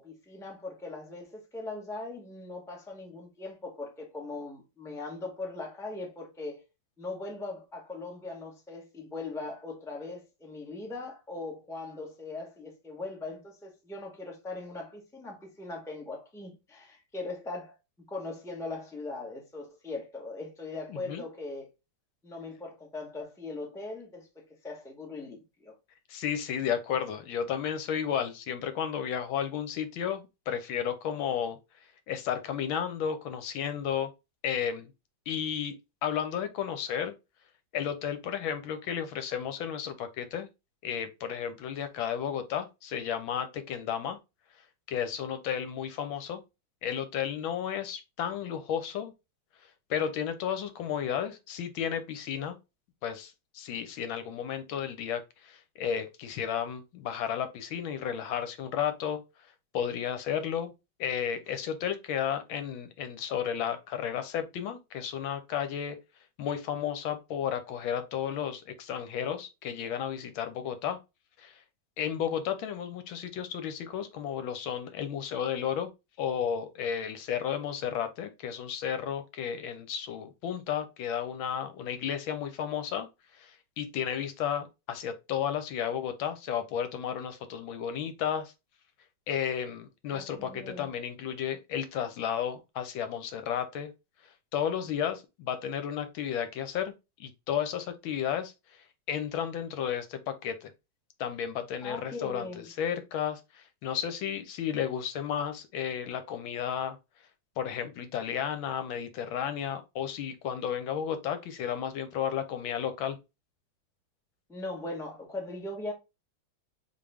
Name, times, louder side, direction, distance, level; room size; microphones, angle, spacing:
voice 1, 0.0-6.6 7.0-17.8 18.1-21.7 22.2-25.7 90.1-90.9 101.8-102.7 114.5-115.9, left 2 dB, 5° left, 0.6 m, -40 dB
voice 2, 20.9-21.2 26.1-31.6 32.1-34.1 34.4-34.9 35.3-35.8 36.0-37.1 37.7-40.5 40.8-44.2 44.9-46.4 46.8-49.1 49.9-52.6 53.0-59.2 59.7-60.7 61.0-66.0 66.4-71.0 71.4-71.6 72.0-75.9 76.2-83.1 83.4-88.5 89.3-93.9 94.5-96.9 97.2-98.5 99.1-100.7 101.2-107.0 107.6-113.2, left 8 dB, 85° left, 1.5 m, -33 dB
4.2 x 3.0 x 3.4 m
omnidirectional pair, 2.2 m